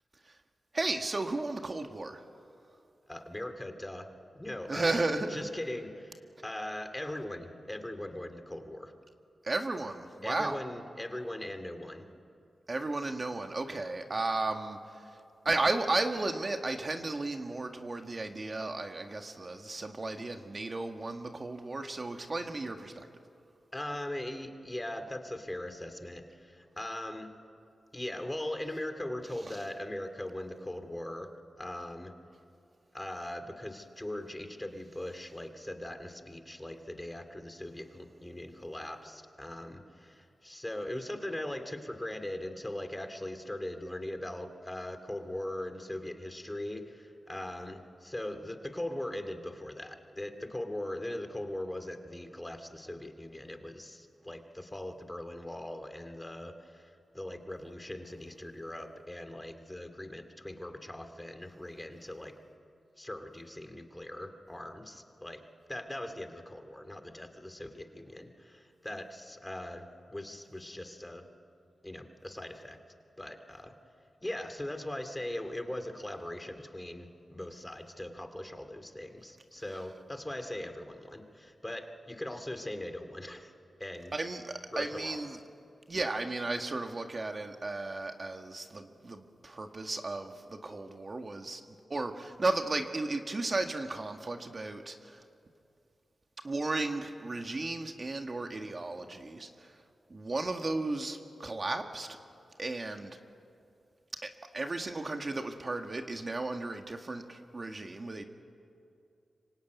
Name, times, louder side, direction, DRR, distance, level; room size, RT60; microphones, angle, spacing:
voice 1, 0.7-2.2 4.7-5.5 9.4-10.6 12.7-15.1 15.4-23.1 29.5-29.6 84.1-85.4 85.9-95.2 96.4-99.8 100.1-102.1 102.6-103.2 104.2-108.3, right 2 dB, 40° right, 5 dB, 1.7 m, -34 dB
voice 2, 3.1-4.1 4.3-5.0 5.3-6.2 6.4-8.9 10.2-12.1 23.7-27.3 27.9-31.3 31.6-32.1 32.9-62.3 63.0-65.4 65.7-71.3 71.8-72.8 73.2-73.7 74.2-83.5 83.8-84.1 84.7-85.2, left 1 dB, 15° left, 7 dB, 2.4 m, -40 dB
25.0 x 25.0 x 9.3 m, 2.5 s
cardioid pair, 75°, 0 cm